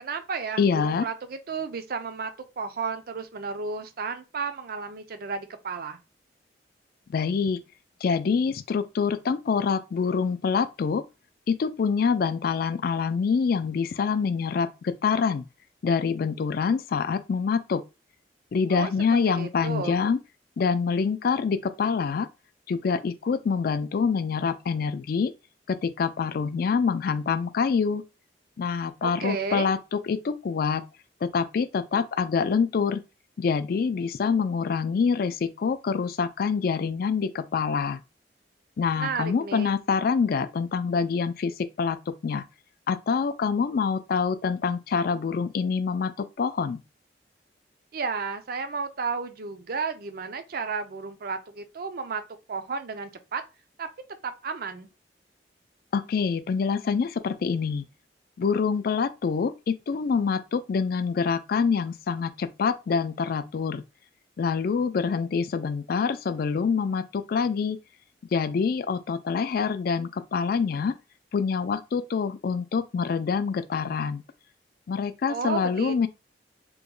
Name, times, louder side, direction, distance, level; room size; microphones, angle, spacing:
voice 1, 0.0-6.0 18.7-18.9 19.3-20.0 29.0-29.7 38.9-39.8 47.9-52.2 52.5-53.4 53.8-53.9 54.2-54.9 75.3-76.1, right 5 dB, 55° right, 0.4 m, -33 dB
voice 2, 0.6-1.1 7.1-7.6 8.0-11.0 11.5-15.4 15.8-17.8 18.5-20.2 20.6-22.3 22.7-25.3 25.7-28.0 28.6-30.8 31.2-33.0 33.4-38.0 38.8-42.4 42.9-46.8 55.9-57.9 58.4-63.8 64.4-67.8 68.3-70.9 71.3-74.2 74.9-76.1, left 5 dB, 55° left, 0.3 m, -26 dB
3.0 x 2.2 x 3.7 m
head